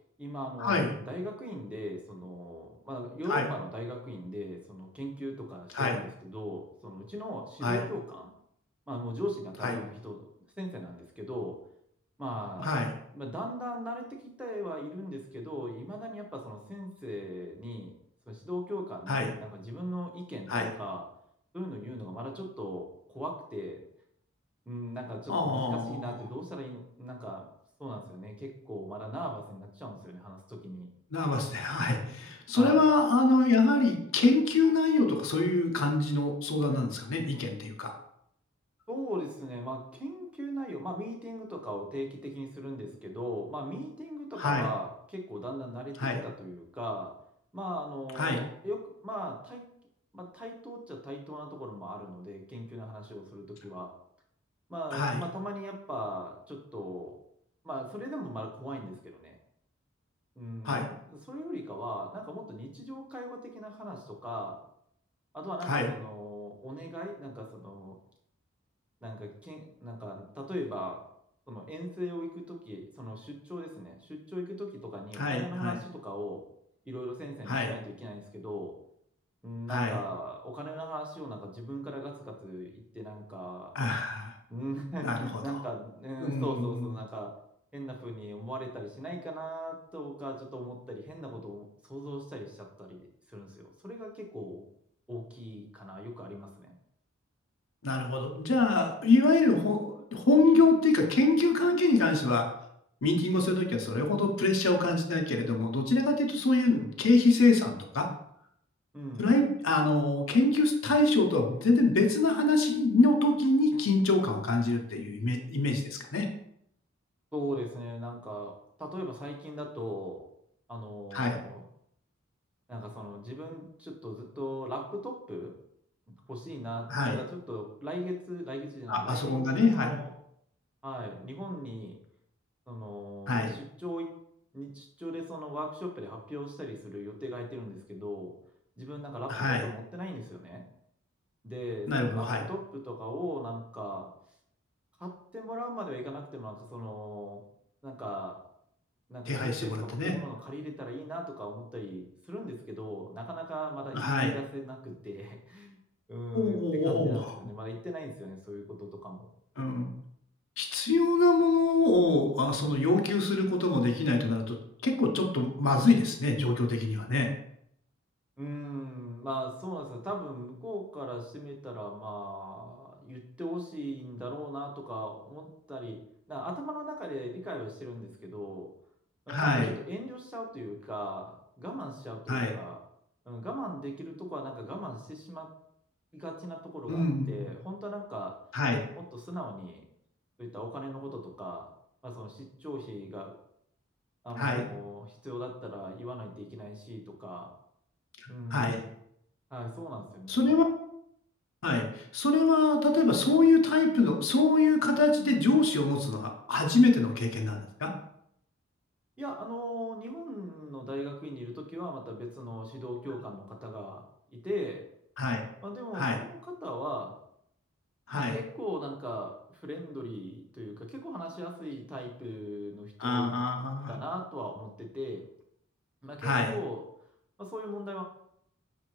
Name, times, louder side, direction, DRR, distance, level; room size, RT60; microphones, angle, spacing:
voice 1, 0.2-8.3 8.9-10.3 10.6-11.6 12.2-12.7 13.1-18.0 18.3-21.0 21.5-23.8 24.7-27.5 27.8-30.9 32.5-32.9 38.9-47.1 47.5-49.7 50.1-53.9 54.7-57.2 57.6-59.3 60.4-64.6 65.3-68.0 69.0-71.0 71.5-76.4 76.9-78.7 79.4-83.7 84.5-87.3 87.7-94.6 95.1-96.8 106.6-107.0 108.9-109.3 117.3-120.2 120.7-121.7 122.7-125.5 126.1-130.1 130.8-132.0 132.7-134.1 134.5-138.3 138.8-140.6 141.4-144.1 145.0-147.4 147.8-148.4 149.1-155.8 156.1-159.3 168.4-176.0 176.3-178.7 179.3-182.8 183.3-185.5 186.1-188.4 188.9-189.8 190.4-191.7 192.0-193.3 194.2-197.5 198.3-198.9 199.5-200.5 209.2-214.0 214.3-214.8 215.6-217.1 218.1-223.3 223.9-225.3 226.0-226.8 227.4-228.0, equal, 5° right, 0 dB, 0.7 m, -39 dB
voice 2, 25.3-26.0 31.1-37.9 44.4-44.7 46.0-46.2 48.2-48.4 54.9-55.2 60.6-60.9 65.7-65.9 75.2-75.8 77.5-77.7 79.7-79.9 83.7-84.3 85.0-85.2 86.2-86.6 97.8-102.5 103.0-108.1 109.2-116.3 121.1-121.4 126.9-127.2 128.9-130.0 133.3-133.5 139.3-139.6 141.9-142.4 149.3-150.1 153.9-154.3 156.3-157.4 159.6-159.9 160.6-164.5 164.8-167.3 179.3-179.7 182.3-182.5 186.9-187.5 188.5-188.8 194.4-194.7 198.5-198.8 200.3-200.6 201.6-207.9 215.2-215.4 215.9-216.2 218.1-218.3 223.0-223.9 226.2-226.5, left 3 dB, 80° left, 3 dB, 0.7 m, -25 dB
6.0 x 2.6 x 3.0 m, 0.71 s
head